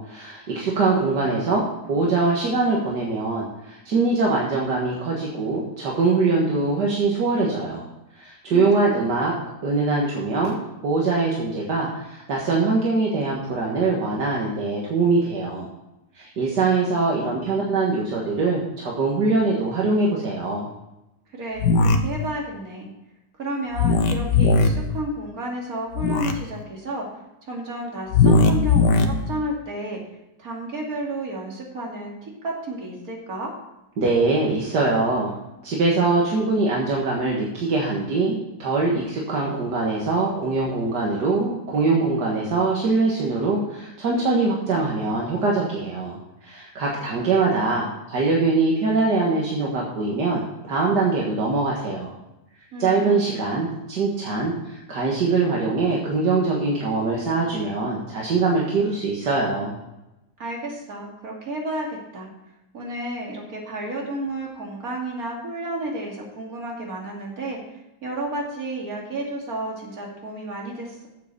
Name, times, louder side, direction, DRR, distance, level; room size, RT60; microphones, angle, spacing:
voice 1, 0.0-7.8 8.2-9.3 9.6-10.6 10.8-15.7 16.1-20.7 34.0-35.4 35.6-52.1 52.8-59.8, right 3 dB, 75° right, -3 dB, 2.1 m, -23 dB
voice 2, 8.5-8.9 21.3-22.9 23.4-27.1 27.4-30.0 30.4-33.5 52.7-53.3 60.4-62.3 62.7-67.6 68.0-71.1, right 1 dB, 55° right, -2 dB, 3.0 m, -31 dB
sound 1, 21.6-22.0 23.7-24.7 25.9-26.3 28.1-29.0, left 4 dB, 85° left, 1.6 m, -17 dB
9.0 x 7.6 x 6.8 m, 0.94 s
omnidirectional pair, 1.8 m